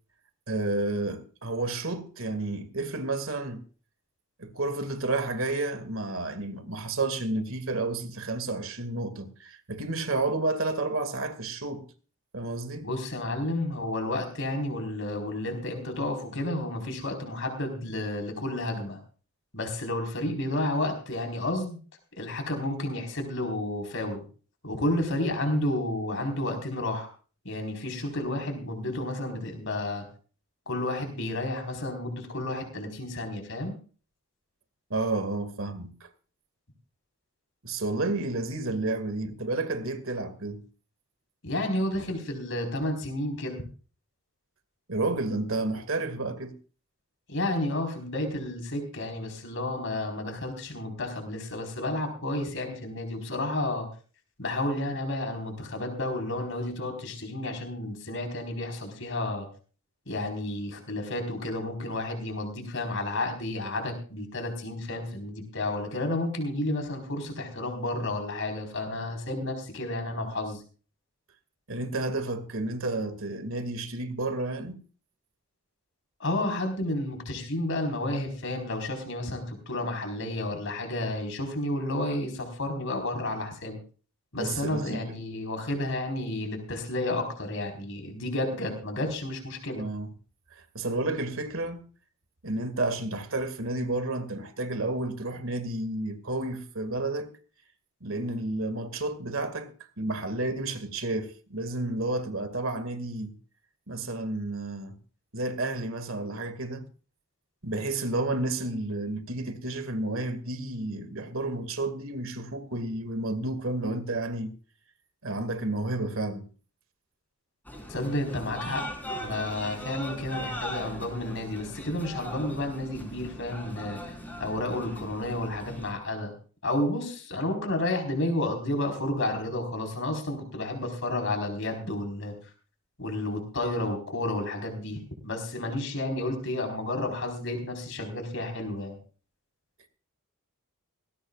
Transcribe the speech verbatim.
آه، هو الشوط يعني افرض مثلا الكرة فضلت رايحة جاية، ما يعني ما حصلش إن في فرقة وصلت ل خمسة وعشرين نقطة، أكيد مش هيقعدوا بقى تلات أربع ساعات في الشوط. فاهم قصدي؟ بص يا معلم، هو الوقت يعني وال... واللي انت امتى تقف وكده، هو مفيش وقت محدد ل... لكل هجمة. بس لو الفريق بيضيع وقت يعني قصد، الحكم ممكن يحسب له فاول. وكل فريق عنده عنده وقتين راحة، يعني في الشوط الواحد مدته مثلا بتبقى كل واحد بيريح مثلا مدة كل واحد ثلاثين ثانية، فاهم؟ آه آه فاهمك. بس والله لذيذة اللعبة دي. أنت بقالك قد إيه بتلعب كده؟ يعني هو داخل في الثمان سنين كده. يا راجل ده أنت محترف بقى كده. يعني اه في بداية السكة يعني، بس اللي هو ما ما دخلتش المنتخب لسه، بس بلعب كويس يعني في النادي. وبصراحة بحاول يعني أبعد عن المنتخبات بقى، واللي هو النوادي تقعد تشتريني عشان سمعت يعني بيحصل فيها يعني اختلافات وكده. ممكن واحد يمضيك فاهم على عقد يقعدك بالثلاث سنين فاهم في النادي بتاعه، لكن أنا ممكن يجيلي مثلا فرصة احتراف بره ولا حاجة، فأنا سايب نفسي كده يعني أنا وحظي. يعني أنت هدفك إن أنت ت- نادي يشتريك بره يعني؟ اه حد من مكتشفين بقى المواهب فاهم، لو شافني مثلا في بطولة محلية ولا حاجة يشوفني واللي هو يسفرني بقى بره على حسابه. بس بس انا بس يعني واخدها يعني للتسلية اكتر، يعني دي جت جت ما جاتش مش مشكلة. آه. بس أنا بقول لك الفكرة، ان انت عشان تحترف في نادي بره انت محتاج الاول تروح نادي قوي في بلدك، لان الماتشات بتاعتك المحلية دي مش هتتشاف. لازم اللي هو تبقى تبع نادي مثلا، آه، زي الاهلي مثلا ولا حاجة كده، بحيث اللي هو الناس اللي اللي بتيجي تكتشف المواهب دي بيحضروا الماتشات دي ويشوفوك وي- ويمضوك، فاهم؟ لو انت يعني عندك الموهبة فعلا. تصدق انت معاك حق، انا فعلا كده محتاجة انضم النادي، بس كده مش هنضم بقى النادي كبير فاهم، اوراقه القانونية والحاجات معقدة. او بص انا ممكن اريح دماغي واقضيها بقى فرجة على الرياضة وخلاص. انا اصلا كنت بحب اتفرج على اليد وال وال- والطايرة والكورة والحاجات دي، بس ماليش يعني قلت ايه اما اجرب حظي لقيت نفسي شغال فيها حلو يعني.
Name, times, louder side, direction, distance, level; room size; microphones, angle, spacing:
voice 1, 0.5-3.6 4.4-11.8 12.3-12.9 34.9-36.1 37.6-40.6 44.9-46.6 71.7-74.8 84.4-85.0 89.8-90.1 90.7-91.8 92.4-97.4 98.0-103.4 103.9-104.9 105.3-106.9 107.6-114.5 115.2-116.5, right 2 dB, 65° right, 2.1 m, -31 dB
voice 2, 12.8-19.0 19.5-21.8 22.2-24.2 24.6-27.1 27.4-30.1 30.7-33.7 41.4-43.6 47.3-53.9 54.4-59.5 60.1-70.6 76.2-83.8 84.3-89.8 117.9-118.8 119.1-124.0 124.4-126.3 126.6-132.3 133.0-139.0, left 1 dB, 60° left, 4.4 m, -31 dB
sound 1, 117.7-125.9, equal, 10° left, 3.9 m, -39 dB
19.5 x 16.5 x 2.4 m
head